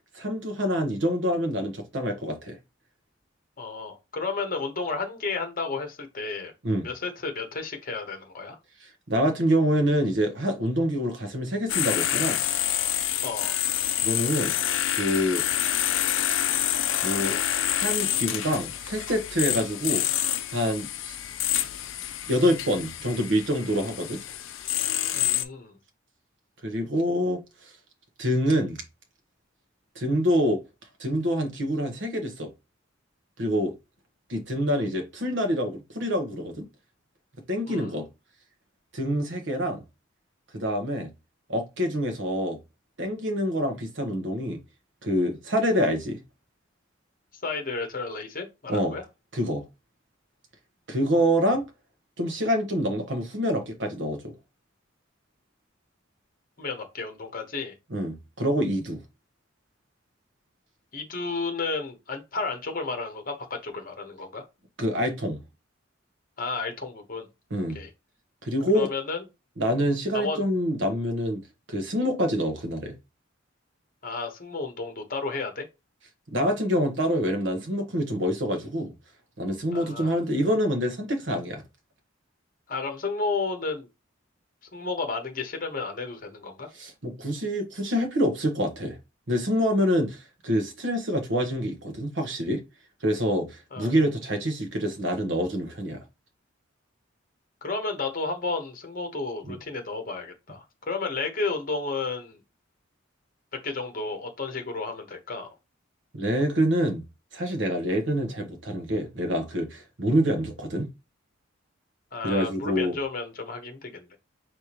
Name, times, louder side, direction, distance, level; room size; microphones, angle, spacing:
voice 1, 0.1-2.6 6.6-6.9 9.1-12.4 14.0-14.5 15.0-15.4 17.0-17.4 17.7-20.0 20.5-21.2 21.6-21.7 22.3-24.2 26.6-27.4 28.2-28.8 29.9-30.6 31.0-32.5 33.4-33.7 34.3-36.7 37.5-38.1 38.9-39.8 40.5-41.1 41.5-42.6 43.0-44.6 45.0-46.2 48.7-49.0 49.3-49.6 50.9-51.6 52.2-54.3 57.9-59.0 64.8-65.4 67.5-67.8 68.4-68.9 69.6-71.4 71.7-72.9 76.3-78.9 79.4-81.6 86.8-89.0 89.3-92.6 93.0-96.0 99.4-99.6 106.1-107.0 107.3-110.9 112.2-113.0, equal, 60° right, 1.2 m, -26 dB
voice 2, 3.6-6.5 6.8-8.6 13.2-13.6 25.1-25.8 37.7-38.0 47.4-49.0 56.6-57.7 60.9-64.4 66.4-67.3 67.7-67.9 68.7-69.2 70.1-70.4 74.0-75.6 79.7-80.1 82.7-83.9 84.7-86.7 93.7-93.9 97.6-102.4 103.6-105.5 112.1-114.0, left 3 dB, 45° left, 1.1 m, -32 dB
sound 1, 11.7-25.5, left 12 dB, 75° left, 0.5 m, -27 dB
4.9 x 3.2 x 2.9 m
head